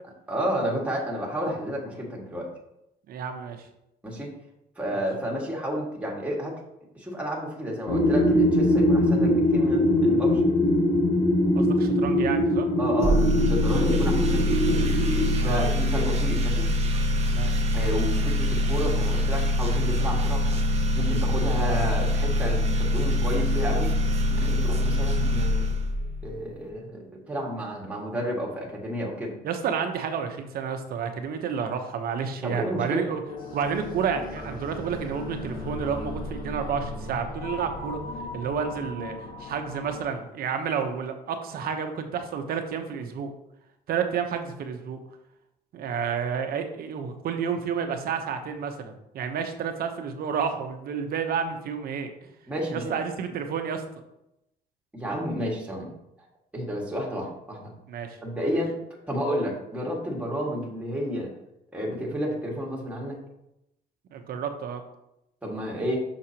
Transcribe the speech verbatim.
آه، أنا كنت ع أنا باحاول أحل لك مشكلتك دلوقتي. يا عم ماشي. ماشي، ف فماشي حاول ت يعني إيه هات شوف ألعاب مفيدة زي ما قُلت لك الchess هيكون أحسن لك بكتير من من PUBG. قصدك الشطرنج يعني صح؟ آه، آه، الشطرنج هيكون أحسن بكتير، ففي فرق بسيط ماشي. آآ وفكرة الكورة زي ما قُلت لك حاول تنزل تلعب كورة، ممكن تاخدها في حتة أنت بتقول مش كويس فيها أوي، ممكن تروح مثلًا آآ تلعب مع مع مدرب أو في أكاديمية أو كده. يا اسطى أنا عندي حاجة وعشرين سنة يا اسطى، أكاديمية إيه اللي هاروحها معلش طب إيه يعني، وبعدين المشكلة؟ وبعدين الكورة يعني أنا دلوقتي باقول لك إن مدمن التليفون اللي هو موجود في إيدينا أربعة وعشرين ساعة، بتقول لي نلعب كورة، اللي هو أنزل حجز مثلًا يا عم لو ل أقصى حاجة ممكن تحصل تلات أيام في الأسبوع، تلات أيام حجز في الأسبوع. آآ أي وكل يوم فيهم هيبقى ساعة ساعتين مثلًا، يعني ماشي تلات ساعات في الأسبوع راحوا، الباقي بقى أعمل فيهم إيه؟ ماشي يا اسطى عايز أسيب التليفون يا اسطى. يا عم ماشي ثواني، اهدى بس واحدة، واحدة، واحدة. ماشي. مبدئيًا طب هاقول لك، جرّبت البرامج اللي هي آآ بتقفل لك التليفون غصبٍ عنك؟ جرّبت آه. طب ما إيه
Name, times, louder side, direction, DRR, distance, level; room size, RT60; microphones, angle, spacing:
voice 1, 0.3-2.5 4.0-4.3 4.8-6.6 6.9-10.4 12.8-14.8 15.4-16.7 17.7-20.6 21.0-23.9 24.3-25.7 26.2-29.3 32.4-33.1 52.5-53.0 54.9-55.9 56.5-57.7 58.2-58.7 59.1-61.3 61.7-63.2 65.4-66.0, equal, 10° right, -3 dB, 1.9 m, -31 dB
voice 2, 3.1-3.7 4.9-5.0 11.5-12.7 13.7-13.8 15.4-15.6 17.3-17.6 29.4-33.2 33.5-38.0 38.3-39.1 39.4-43.3 43.9-45.0 45.7-52.1 52.7-53.8 57.9-58.2 64.1-64.8, right 6 dB, 60° right, 6 dB, 0.9 m, -30 dB
sound 1, 7.9-15.3, left 1 dB, 75° left, 2.2 m, -22 dB
sound 2, 13.0-26.4, left 1 dB, 40° right, 1.1 m, -24 dB
sound 3, 33.3-40.0, left 2 dB, 55° left, 1.6 m, -37 dB
6.3 x 6.0 x 2.9 m, 0.85 s
cardioid pair, 110°, 17 cm